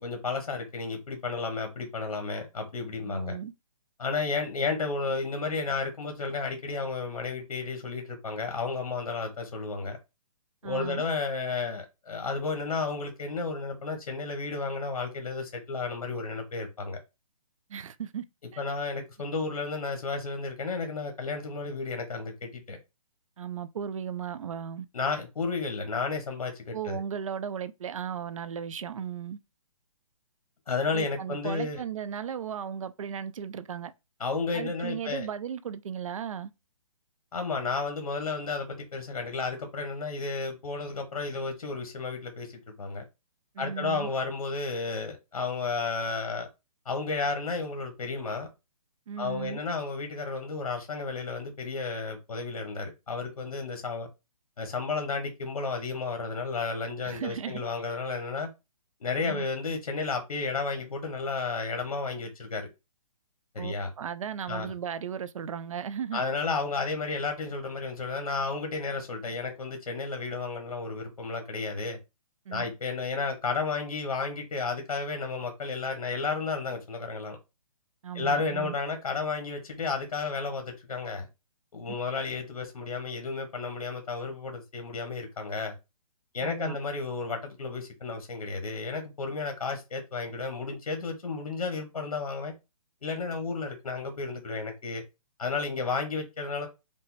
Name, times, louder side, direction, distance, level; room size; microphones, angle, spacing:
voice 1, 0.0-3.4 4.0-10.0 10.6-17.0 18.6-22.8 24.9-27.0 30.7-31.8 34.2-35.3 37.3-43.0 43.6-46.5 46.8-48.5 49.2-54.1 54.6-58.5 59.0-62.7 63.5-63.9 64.5-64.7 66.1-72.0 72.5-77.4 78.1-81.3 81.7-85.7 86.3-92.5 93.0-95.0 95.4-96.7, left 4 dB, 85° left, 1.4 m, -32 dB
voice 2, 3.0-3.5 10.6-11.0 17.7-18.2 18.5-18.6 23.4-24.9 26.7-29.4 30.9-33.9 34.5-36.5 43.5-44.1 49.1-49.6 57.0-57.6 59.2-59.4 63.6-66.2 72.5-72.6 78.0-78.7 86.4-86.8, right 8 dB, 60° right, 0.5 m, -36 dB
5.4 x 2.0 x 4.0 m
hypercardioid pair, 170°, 19 cm